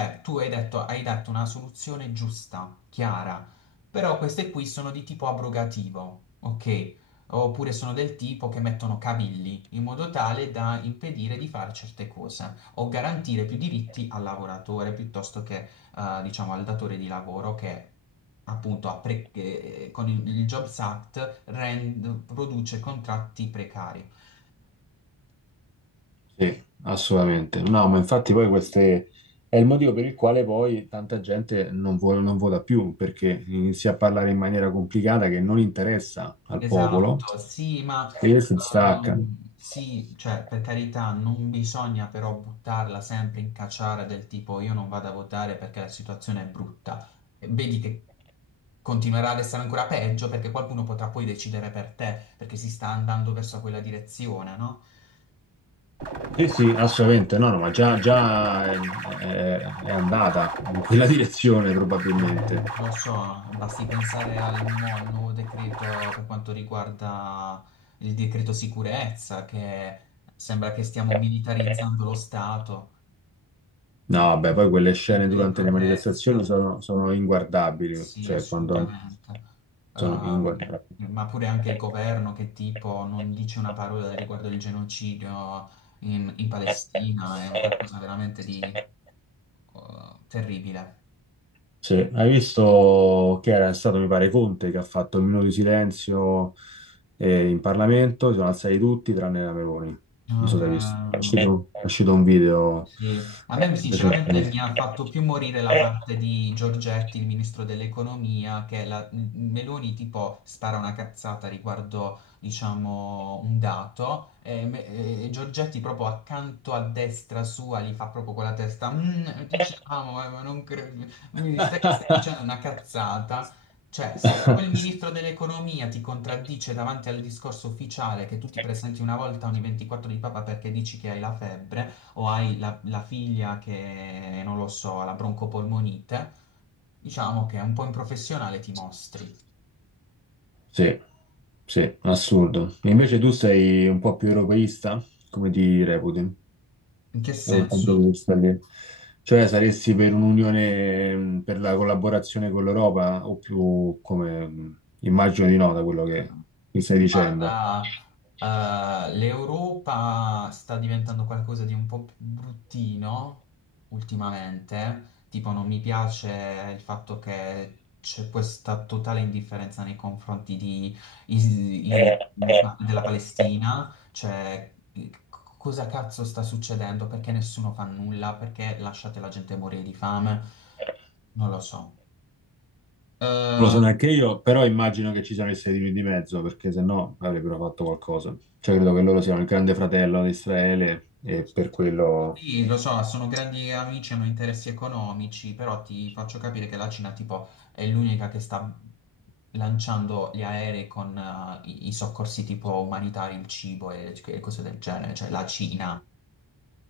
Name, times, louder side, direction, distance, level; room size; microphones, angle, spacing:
voice 1, 0.0-3.7 3.9-7.0 7.3-17.9 18.5-24.4 36.6-38.3 38.6-48.0 48.8-55.2 62.2-70.0 70.4-72.9 74.1-74.3 75.1-76.0 76.3-76.5 78.0-79.4 79.9-88.8 89.7-90.9 100.3-101.4 103.0-136.4 137.0-139.4 147.1-148.0 156.3-156.4 157.0-158.1 158.4-163.4 163.9-167.8 168.0-180.8 181.4-181.9 183.2-183.8 192.4-198.9 199.5-206.0, left 9 dB, 90° left, 0.6 m, -29 dB
voice 2, 26.4-29.0 29.5-37.2 38.2-39.2 39.7-39.8 56.4-62.6 71.7-71.8 74.1-78.9 80.0-80.8 86.7-86.8 87.5-87.8 91.8-96.9 97.2-100.0 100.4-103.2 103.6-104.5 105.7-105.9 119.6-119.7 121.6-122.2 124.2-124.8 140.7-141.0 141.7-145.0 145.3-146.3 147.5-154.7 155.0-156.3 156.7-157.5 157.8-158.0 171.9-172.6 173.4-173.5 183.6-188.4 188.6-191.0 191.2-192.4, equal, 15° right, 0.7 m, -21 dB
sound 1, 56.0-66.2, right 3 dB, 60° right, 0.9 m, -34 dB
5.4 x 2.6 x 3.0 m
wide cardioid pair, 45°, 46 cm